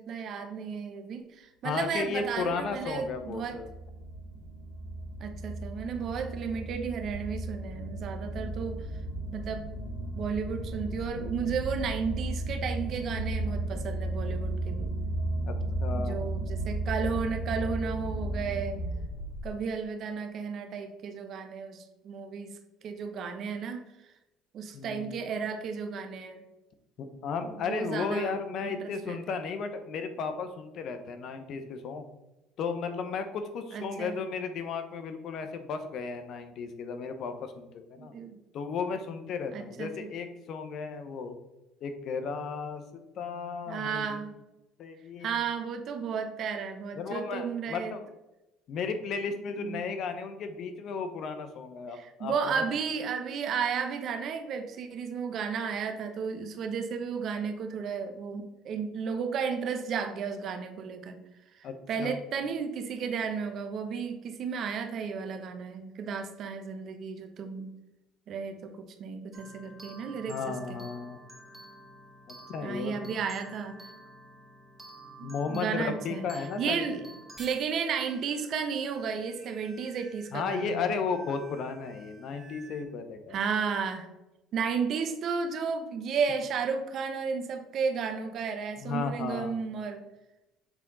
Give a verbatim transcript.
इतना याद नहीं है ये भी। मतलब हाँ कि मैं ये बता रही हूँ ना, पुराना मैंने सॉन्ग है बहुत। बहुत। अच्छा अच्छा, मैंने बहुत लिमिटेड ही हरियाणवी सुने हैं, ज़्यादातर तो मतलब बॉलीवुड सुनती हूँ। और मुझे वो नाइन्टीज के टाइम के गाने बहुत पसंद है बॉलीवुड के भी। अच्छा। जो जैसे कल हो न कल हो ना हो हो गए, कभी अलविदा ना कहना टाइप के जो गाने, उस मूवीज के जो गाने हैं ना, उस टाइम के हम्म, एरा के जो गाने हैं, हाँ अरे वो वो ज्यादा यार मैं इतने इंटरेस्ट रहता सुनता है। नहीं, बट मेरे पापा सुनते रहते हैं नाइन्टीज के सॉन्ग। तो मतलब मैं कुछ कुछ सॉन्ग अच्छा। है जो मेरे दिमाग में बिल्कुल ऐसे बस गए हैं नाइन्टीज के, जब मेरे पापा सुनते थे ना। तो वो मैं सुनते रहता हूँ। अच्छा जैसे अच्छा। एक सॉन्ग है वो, एक रास्ता है हाँ जिंदगी। हाँ, वो तो बहुत प्यारा है, बहुत, यार वो जो मैं तुम रहे। मतलब मेरी प्लेलिस्ट में जो नए गाने हैं उनके बीच में वो पुराना सॉन्ग है। आप वो आप समझ सकते अभी अभी आया भी था ना एक वेब सीरीज में, वो गाना आया था, तो इस वजह से भी वो गाने को थोड़ा वो इन, लोगों का इंटरेस्ट जाग गया उस गाने को लेकर। हो। अच्छा। पहले इतना नहीं किसी के ध्यान में होगा, वो अभी किसी में आया था ये वाला गाना है कि दास्तां है जिंदगी, जो तुम रहे तो कुछ नहीं, कुछ ऐसे करके ही ना लिरिक्स हाँ इसके। हाँ। अच्छा है हाँ, ये ये अभी मतलब आया था। मोहम्मद गाना रफी अच्छा का है है ना ये। शायद। लेकिन ये नाइन्टीज का नहीं होगा, ये सेवेंटीज एटीज का हाँ ये गाना अरे होगा। वो बहुत पुराना है, ये नाइन्टी से भी पहले का है। हाँ, नाइन्टीज तो जो ये है, शाहरुख खान और इन सब के गानों का एरा है, हाँ सोनू हाँ। निगम और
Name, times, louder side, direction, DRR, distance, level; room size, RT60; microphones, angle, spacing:
voice 1, 0.0-3.6 5.2-8.8 9.3-9.7 10.1-14.9 15.9-18.8 19.4-22.5 22.8-23.8 24.5-26.4 27.4-29.2 33.7-34.2 38.0-38.4 39.5-39.9 43.7-44.4 45.2-47.9 49.6-49.9 51.9-61.2 61.6-67.8 68.3-70.8 72.6-73.8 75.2-76.2 76.6-77.1 77.4-80.9 83.3-84.1 84.5-90.0, right 6 dB, 55° right, 6 dB, 0.9 m, -33 dB
voice 2, 1.6-3.7 8.4-8.8 15.4-15.6 15.8-16.3 24.7-25.2 27.0-32.1 32.6-38.1 38.5-41.4 41.8-42.8 43.2-44.2 44.8-45.3 47.0-48.0 48.7-52.6 61.6-62.2 70.3-71.2 72.5-73.2 75.2-76.8 80.3-83.5 88.8-89.5, left 5 dB, 60° left, 8 dB, 0.8 m, -34 dB
sound 1, 2.2-19.5, right 1 dB, 80° left, 1.8 m, -34 dB
Too Many Dreams for One Nigth, 69.3-82.8, right 2 dB, 15° right, 1.6 m, -51 dB
7.3 x 3.7 x 4.0 m, 0.97 s
supercardioid pair, 85°, 0 cm